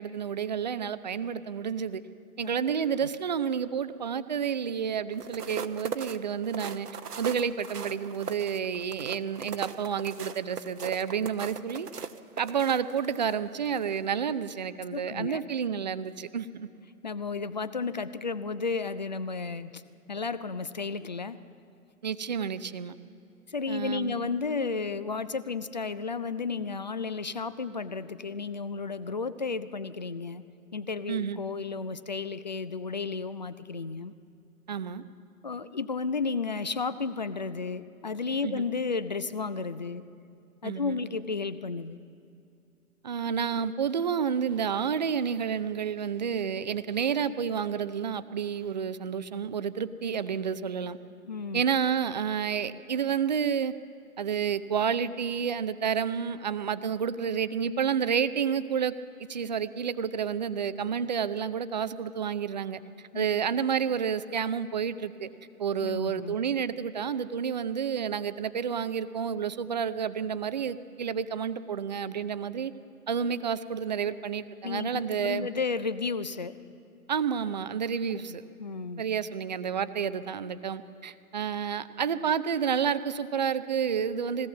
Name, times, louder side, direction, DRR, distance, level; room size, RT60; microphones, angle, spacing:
voice 1, 0.0-2.0 2.4-6.9 7.2-11.9 12.4-16.7 22.0-23.0 23.7-24.1 31.1-31.4 34.7-35.0 38.4-38.7 40.6-41.0 43.0-51.0 51.5-53.7 54.2-58.9 59.3-62.8 63.1-65.3 65.6-72.7 73.1-75.5 77.1-78.4 79.0-84.5, right 7 dB, 30° right, 14 dB, 0.5 m, -30 dB
voice 2, 2.7-3.1 14.9-15.4 17.0-19.8 20.1-21.4 23.5-30.4 30.7-34.1 35.4-40.0 40.6-42.0 51.3-51.6 63.1-63.3 65.8-66.4 74.6-76.5 78.1-78.2 78.6-79.0, left 4 dB, 30° left, 14 dB, 0.4 m, -33 dB
sound 1, 5.1-13.3 13.8-14.0, right 6 dB, 85° right, 1.1 m, -39 dB
21.0 x 17.0 x 7.2 m, 2.7 s
figure-of-eight pair, 135°, 46 cm